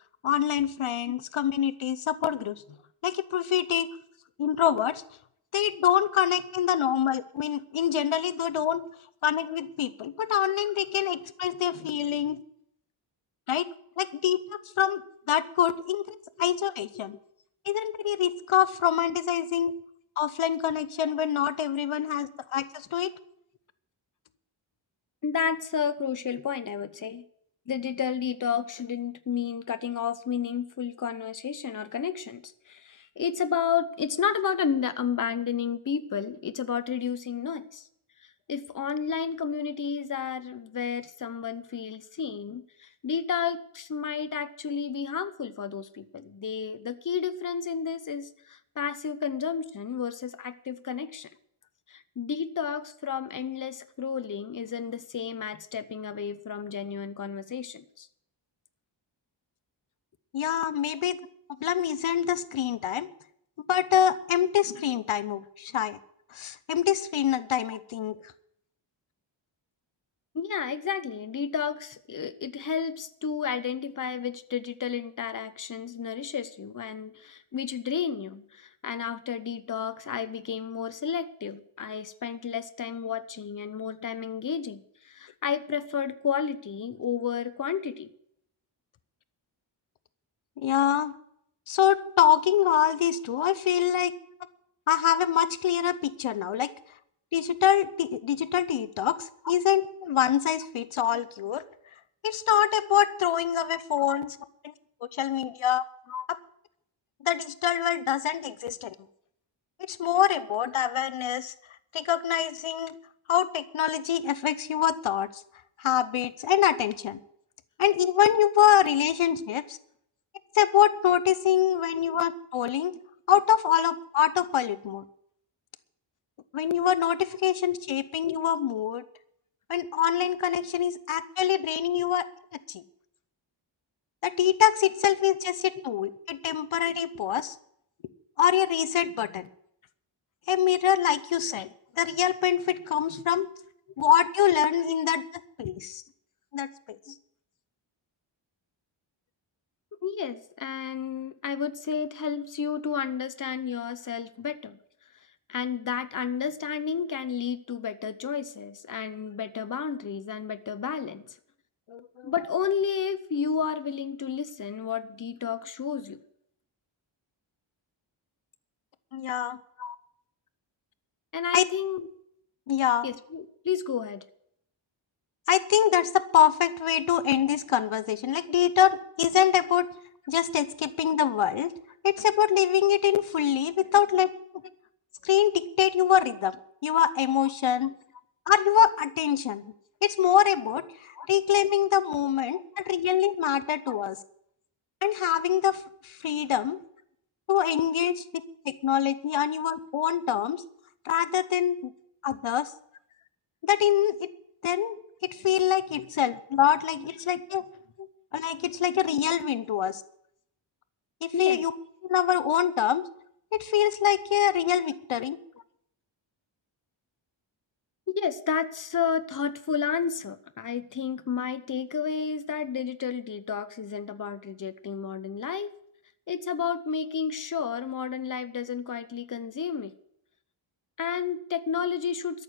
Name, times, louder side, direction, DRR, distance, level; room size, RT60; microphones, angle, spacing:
voice 1, 0.2-2.6 3.0-3.9 4.4-5.0 5.5-8.8 9.2-12.4 13.5-13.7 14.0-15.0 15.3-17.2 17.6-19.7 20.2-23.1 60.3-61.2 61.6-63.1 63.7-66.0 66.3-68.2 90.6-91.1 91.7-94.1 94.9-96.7 97.3-101.6 102.2-104.4 104.6-104.7 105.1-105.8 107.2-109.0 109.8-111.5 111.9-112.9 113.3-115.3 115.8-117.2 117.8-119.8 120.5-122.9 123.3-125.0 126.5-129.0 129.7-132.2 132.7-132.8 134.2-137.6 138.4-139.5 140.5-141.7 142.0-143.5 144.0-146.0 146.5-147.0 161.9-162.3 169.1-169.6 171.5-171.7 172.7-173.1 175.5-179.9 180.3-181.7 182.0-184.3 185.2-186.6 186.8-187.9 188.5-189.6 190.0-194.2 195.0-196.8 197.5-198.2 198.6-200.6 201.0-201.9 202.2-202.7 203.6-204.3 204.6-205.0 205.3-207.6 208.3-210.0 211.2-211.7 212.0-213.0 213.5-215.4, left 10 dB, 85° left, 14 dB, 0.8 m, -25 dB
voice 2, 25.2-27.2 27.7-37.8 38.5-51.3 51.9-58.1 70.3-88.1 103.7-103.8 106.1-106.2 122.1-122.2 147.1-147.2 150.0-154.8 155.5-161.2 162.2-166.2 169.8-170.0 171.3-172.1 173.0-174.2 187.8-187.9 191.2-191.3 199.3-199.4 206.0-206.1 207.0-207.1 208.0-208.1 211.3-211.6 218.1-225.7 226.3-229.9 231.0-232.4, left 7 dB, 40° left, 11 dB, 0.9 m, -31 dB
13.5 x 6.8 x 9.9 m, 0.70 s
wide cardioid pair, 115°, 47 cm